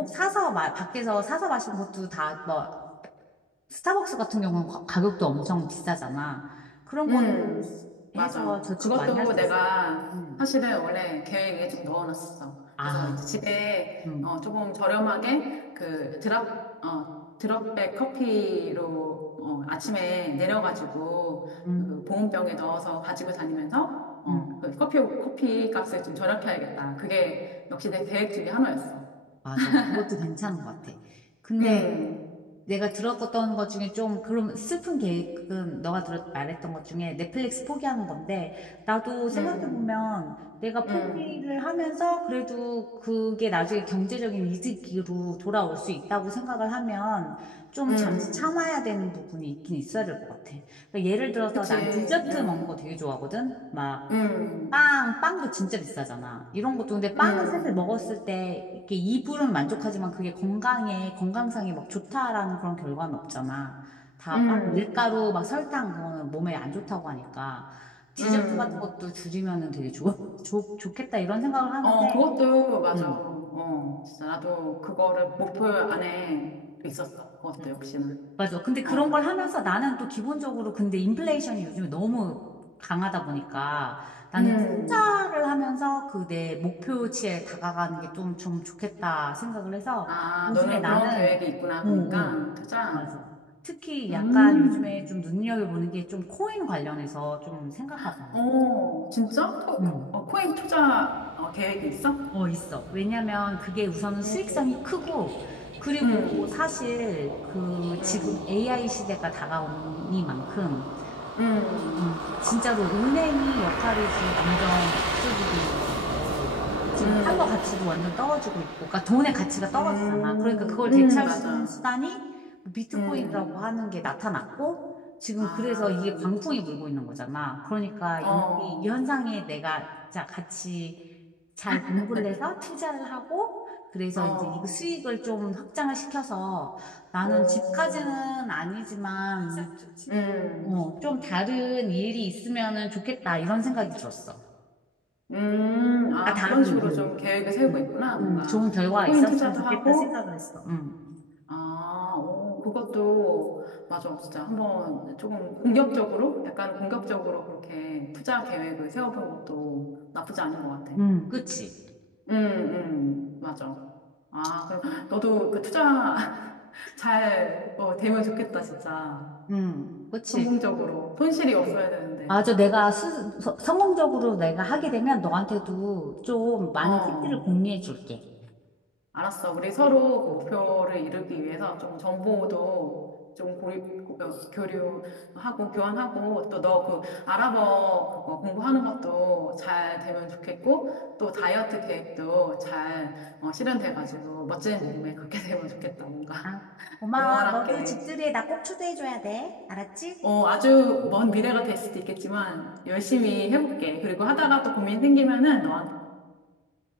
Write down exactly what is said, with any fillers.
사서 마, 밖에서 사서 마시는 것도 다 뭐 스타벅스 같은 경우는 가- 가격도 엄청 비싸잖아. 그런 거는 음, 해서 맞아. 저축 많이 할 그것도 수 있어. 내가 음. 사실은 원래 계획에 좀 넣어놨었어. 그래서 이제 아, 집에 음. 어, 조금 저렴하게 그 드랍, 어, 드롭백 커피로 어, 아침에 내려가지고 음. 그 보온병에 넣어서 가지고 다니면서 어, 음. 그 커피, 커피 값을 좀 절약해야겠다. 그게 역시 내 계획 중에 하나였어. 맞아. 그것도 괜찮은 것 같아. 근데 음, 내가 들었던 것 중에 좀 그럼 슬픈 계획은 너가 들었 말했던 것 중에 넷플릭스 포기하는 건데 나도 음, 생각해보면 내가 음, 포기를 하면서 그래도 그게 나중에 경제적인 이득으로 돌아올 수 있다고 생각을 하면 좀 잠시 음. 참아야 되는 부분이 있긴 있어야 될 것 같아. 그러니까 예를 들어서 그치. 난 디저트 먹는 거 음, 되게 좋아하거든. 막 음, 빵, 빵도 진짜 비싸잖아. 이런 것도 근데 빵은 사실 음, 먹었을 때 이렇게 입으로는 만족하지만 그게 건강에, 건강상에 막 좋다라는 그런 결과는 없잖아. 다 빵, 음, 밀가루, 막 설탕 그거는 몸에 안 좋다고 하니까 디저트 같은 음. 것도 줄이면은 되게 좋, 좋, 좋겠다 이런 생각을 하는데, 어, 그것도 맞아. 음, 어, 진짜 나도 그거를 목표 안에 있었어. 그것도 음. 역시나. 맞아. 근데 그런 걸 어, 하면서 나는 또 기본적으로 근데 인플레이션이 요즘에 너무 강하다 보니까 나는 음, 투자를 하면서 그 내 목표치에 다가가는 게 좀, 좀 좋겠다 생각을 해서 아, 요즘에 너는 그런 나는, 계획이 있구나, 어, 어, 보니까. 투자. 맞아. 특히 약간 요즘에 좀 음, 눈여겨보는 게 좀 코인 관련해서 좀 생각하고 있는 거. 어, 진짜? 토, 음. 어, 코인 투자 어, 계획이 있어? 어, 있어. 왜냐면 그게 우선은 수익성이 크고, 그리고 음, 사실 그 지금 음, 에이아이 시대가 다가오니만큼, 음, 음, 진짜로 은행이 역할이 지금 점점 없어지고 있고, 지금 달러 음, 가치도 완전 떨어지고 있고, 그러니까 돈의 가치가 떨어지잖아. 그러니까 음, 그걸 음, 대체할 수 있는 맞아. 수단이 뭐 비트코인이라고 음, 하는 게 나타났고, 지금 그래서 이게 아, 광풍이 불고 있는 거잖아. 그러니까 이, 이 어, 현상에 내가 자, 같이 잘 공부를 해서 투자를 하고 그래서 이제 이 어, 수익을 좀 확장을 시켜서 나는 오, 집까지는 아니지만 음. 어, 좀 다른 일이 있으면은 좋겠다 이런 생각이 들었어. 음, 아, 아, 그런 다른 식으로 좀 음, 계획을 세우고 음, 있구나. 음, 좋은 뭔가 결과가 코인 있었으면 투자도 좋겠다 생각을 하고, 했어. 음. 아, 오, 그것도, 맞아. 진짜 한번 조금 공격적으로, 약간 공격적으로 그렇게 투자 계획을 세워보는 것도 나쁘지 않은 것 같아. 음, 그치. 음, 음, 맞아. 아, 그럼 너도 그 투자 잘 어, 되면 좋겠다, 진짜. 음, 그치. 성공적으로. 손실이 없어야 되는데. 맞아. 내가 스, 서- 성공적으로 내가 하게 되면 너한테도 좀 많은 팁들을 어. 공유해 줄게. 알았어. 우리 서로 그 목표를 이루기 위해서 좀 정보도 좀 고리, 고- 어, 교류하고 교환하고 또 너 그 아랍어 그거 공부하는 것도 잘 되면 좋겠고 또 다이어트 계획도 잘 어, 실현돼가지고 멋진 몸매 갖게 되면 좋겠다. 뭔가 아, 고마워. 너도 응원할게. 집들이에 나 꼭 초대해줘야 돼. 알았지? 어, 아주 먼 미래가 될 수도 있겠지만 열심히 해볼게. 그리고 하다가 또 고민 생기면은 너한테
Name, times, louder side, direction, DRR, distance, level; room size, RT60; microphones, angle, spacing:
voice 1, 0.0-2.7 3.7-7.6 8.1-9.3 10.1-10.4 12.8-13.4 14.0-14.3 21.6-21.9 24.3-24.5 29.4-30.7 31.4-31.9 32.7-40.3 40.6-50.2 50.4-54.0 54.7-58.6 58.9-68.7 69.0-70.2 70.5-72.2 72.9-73.2 76.2-76.5 77.6-77.8 78.4-82.3 82.8-91.3 91.8-92.4 92.9-93.1 93.6-98.4 99.8-100.1 102.3-111.2 112.0-122.2 122.7-124.8 125.2-129.8 130.1-130.9 131.6-139.7 140.6-144.2 146.2-147.1 147.6-147.9 148.2-149.5 149.9-150.4 150.6-150.9 160.9-161.7 169.5-170.5 171.7-171.8 172.3-178.2 196.4-196.6 197.0-200.2, left 1 dB, 5° left, 1 dB, 1.8 m, -29 dB
voice 2, 7.1-7.8 8.1-10.1 10.4-12.6 12.9-13.9 14.2-16.5 16.8-17.1 17.4-21.4 21.8-24.0 24.2-27.4 27.7-29.0 29.6-30.1 31.6-32.2 39.3-39.8 40.9-41.3 47.9-48.4 51.5-52.6 54.1-54.7 57.2-57.8 64.3-65.0 68.2-68.9 71.8-76.5 76.8-78.2 78.8-79.0 84.3-85.0 90.1-93.1 94.1-95.0 98.0-102.2 104.2-104.7 106.0-106.5 108.0-108.4 111.4-112.1 117.0-117.7 119.7-121.7 122.9-123.6 125.4-126.3 128.2-128.9 131.7-132.2 134.2-134.7 137.2-138.0 140.1-140.8 145.3-148.6 149.1-150.1 151.5-161.0 162.3-163.8 164.3-169.3 170.3-172.3 176.8-177.4 179.1-183.0 183.4-183.8 184.1-196.5 196.8-196.9 197.2-198.0 200.2-205.9, left 2 dB, 65° left, 4 dB, 2.4 m, -26 dB
sound 1, 100.6-119.9, right 1 dB, 70° right, 6.2 m, -32 dB
28.5 x 28.0 x 6.8 m, 1.3 s
head